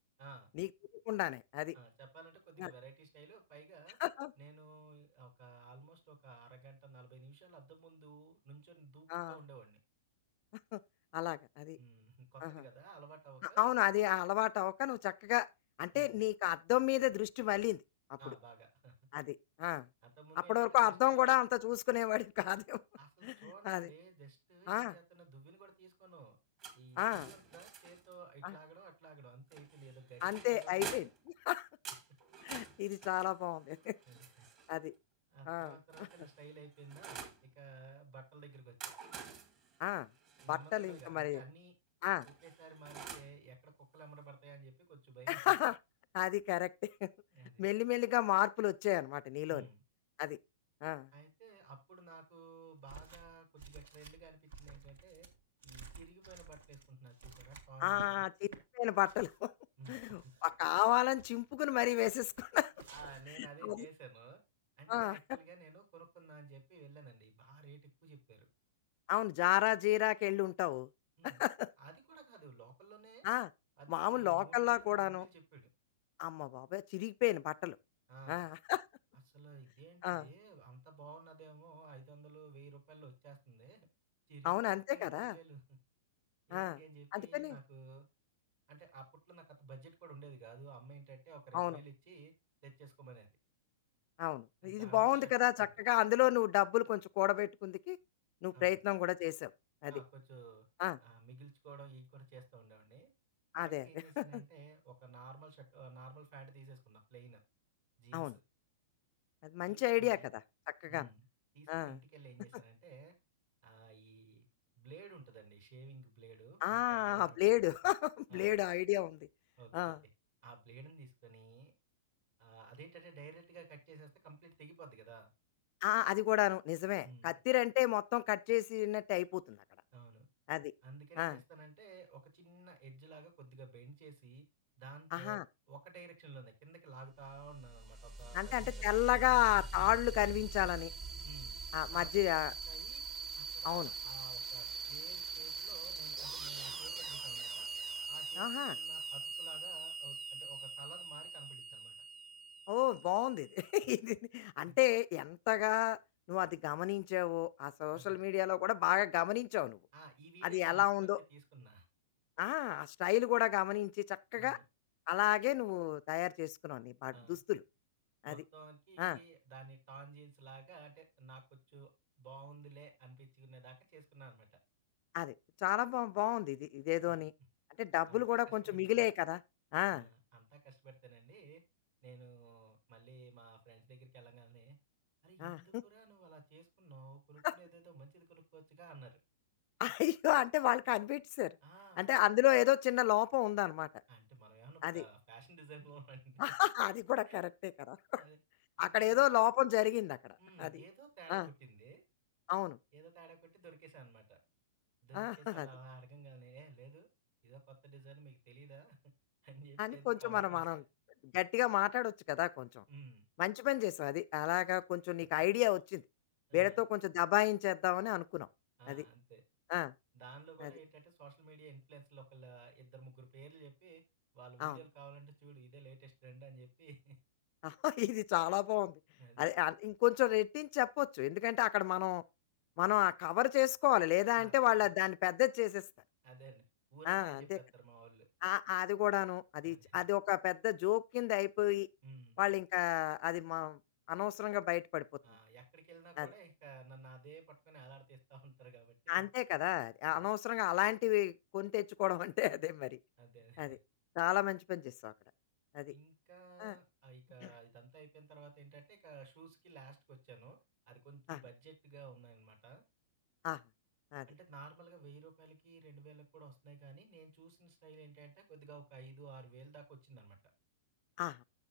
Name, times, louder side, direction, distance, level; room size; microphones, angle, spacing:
voice 1, 0.2-0.5 1.7-4.0 4.4-9.8 11.8-13.7 15.9-16.2 18.2-18.9 20.0-21.3 23.0-26.4 26.7-31.1 34.1-34.5 35.3-39.0 40.4-41.7 42.2-45.5 47.3-47.7 49.5-49.8 51.1-55.3 55.6-58.3 59.8-60.3 62.9-64.4 64.8-68.5 71.2-71.4 71.8-73.3 73.8-75.7 78.1-78.5 79.3-83.9 84.3-85.8 86.5-88.1 88.7-92.3 92.6-93.3 94.6-95.7 98.5-98.8 99.9-100.7 101.0-103.1 103.6-107.4 108.0-108.4 109.7-110.3 110.9-111.3 111.5-113.1 113.6-114.5 114.8-117.4 118.3-118.6 119.6-119.9 120.4-121.7 122.4-125.3 127.0-127.4 129.9-130.3 130.8-134.5 134.8-139.3 141.2-141.6 141.9-143.0 143.4-147.7 148.1-152.0 154.6-154.8 157.9-158.2 159.9-161.9 162.4-162.5 164.4-164.6 167.1-167.4 168.3-171.9 172.2-174.6 177.1-177.2 178.1-179.1 179.9-181.6 182.0-184.8 185.2-189.2 191.6-192.0 194.1-196.5 197.3-197.4 198.1-198.4 198.8-199.2 200.4-202.0 202.9-204.4 205.0-207.1 207.4-209.1 209.4-210.8 212.9-213.2 216.5-216.8 218.8-219.4 220.1-224.0 224.3-227.2 229.2-229.4 234.4-234.5 234.8-234.9 236.2-236.6 236.9-238.3 239.6-240.0 242.0-242.4 245.2-249.3 250.2-250.3 253.2-253.8 255.9-260.6 260.9-262.8 264.3-270.4, right 4 dB, 60° right, 4.3 m, -55 dB
voice 2, 1.1-1.7 2.6-2.7 4.0-4.3 9.1-9.4 10.7-10.8 11.1-11.8 12.4-12.5 13.6-15.5 15.8-17.8 19.1-19.8 20.4-22.8 23.2-23.9 24.7-24.9 27.0-27.3 28.4-28.5 30.2-31.1 31.5-31.7 32.4-33.9 34.7-34.9 35.5-35.7 39.8-40.1 40.5-41.4 42.0-42.3 45.3-45.7 46.1-46.7 47.0-47.1 47.6-49.6 50.2-50.4 50.8-51.1 57.8-58.3 58.8-59.5 59.9-62.7 63.6-63.9 64.9-65.2 69.1-70.9 71.4-71.7 73.2-73.5 73.9-75.2 76.2-77.8 78.3-78.8 80.0-80.2 84.4-85.4 86.5-86.8 87.1-87.6 91.5-91.8 94.2-98.0 98.4-99.5 99.8-99.9 100.8-101.0 103.5-103.9 104.2-104.4 108.1-108.3 109.4-110.2 110.8-111.1 111.7-112.0 116.6-119.2 119.7-120.0 125.8-129.6 130.5-130.7 131.2-131.4 135.1-135.4 138.3-140.9 141.7-142.5 143.6-143.9 148.4-148.8 152.7-156.0 156.3-159.8 160.4-161.2 162.4-164.6 165.1-167.6 168.2-168.4 169.0-169.2 175.1-175.3 175.6-177.3 177.8-179.4 179.7-180.0 185.4-185.8 187.4-187.5 189.8-191.5 192.0-193.9 194.8-195.0 196.4-197.5 197.9-198.2 198.8-200.7 201.3-201.5 202.5-202.8 205.1-205.7 209.8-210.8 211.3-212.8 213.4-216.0 216.5-218.5 218.9-219.0 219.7-219.9 224.6-224.8 227.6-228.9 229.4-232.2 232.8-235.8 237.1-237.6 238.4-241.9 242.4-243.8 244.1-245.0 246.2-246.3 249.1-253.0 253.6-253.8 254.2-255.1 255.7-255.9 256.6-256.8 261.3-261.4 263.4-263.6 264.1-264.3 271.2-271.4, left 21 dB, 50° left, 0.4 m, -32 dB
sound 1, 26.6-28.2 29.5-31.3 31.8-34.8 35.6-37.4 38.5-41.1 42.2-43.4, right 6 dB, 35° right, 1.6 m, -50 dB
sound 2, 52.9-53.3 53.6-58.1 58.4-58.6 59.0-59.4 59.8-60.6 61.0-61.6 62.1-62.5 62.8-63.4, right 5 dB, 80° right, 1.6 m, -54 dB
sound 3, 137.4-153.7, right 4 dB, 20° right, 0.7 m, -43 dB
12.5 x 6.6 x 2.8 m
hypercardioid pair, 135°, 0 cm